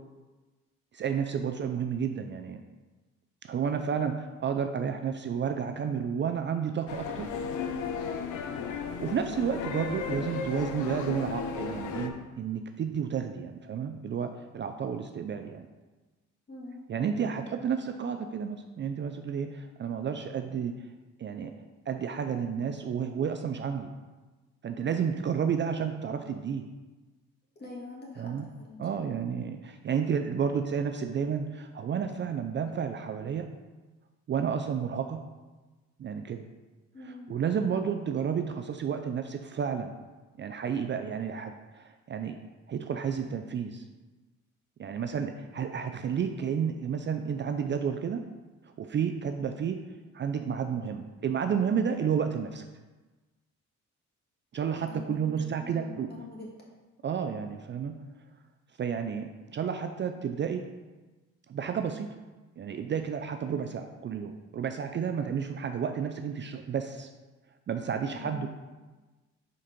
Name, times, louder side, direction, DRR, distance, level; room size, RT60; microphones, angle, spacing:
voice 1, 0.9-2.6 3.4-7.3 9.0-15.7 16.9-20.9 21.2-21.5 21.9-23.9 24.6-26.7 28.2-28.5 28.8-33.5 34.3-35.2 36.0-36.4 37.3-39.9 40.4-42.4 42.7-43.8 44.8-48.2 48.6-49.8 50.1-52.6 54.5-56.1 57.0-58.0 58.8-60.6 61.5-62.1 62.6-67.1 67.7-68.5, right 7 dB, 40° right, 6 dB, 0.4 m, -31 dB
sound 1, 6.9-12.1, left 6 dB, 85° left, 0.6 m, -34 dB
voice 2, 16.5-16.8 27.6-29.0 36.9-37.4 44.9-45.2 54.9-56.7 68.1-68.4, left 2 dB, 35° left, -2 dB, 1.8 m, -44 dB
5.2 x 3.7 x 5.8 m, 1.2 s
cardioid pair, 90°, 30 cm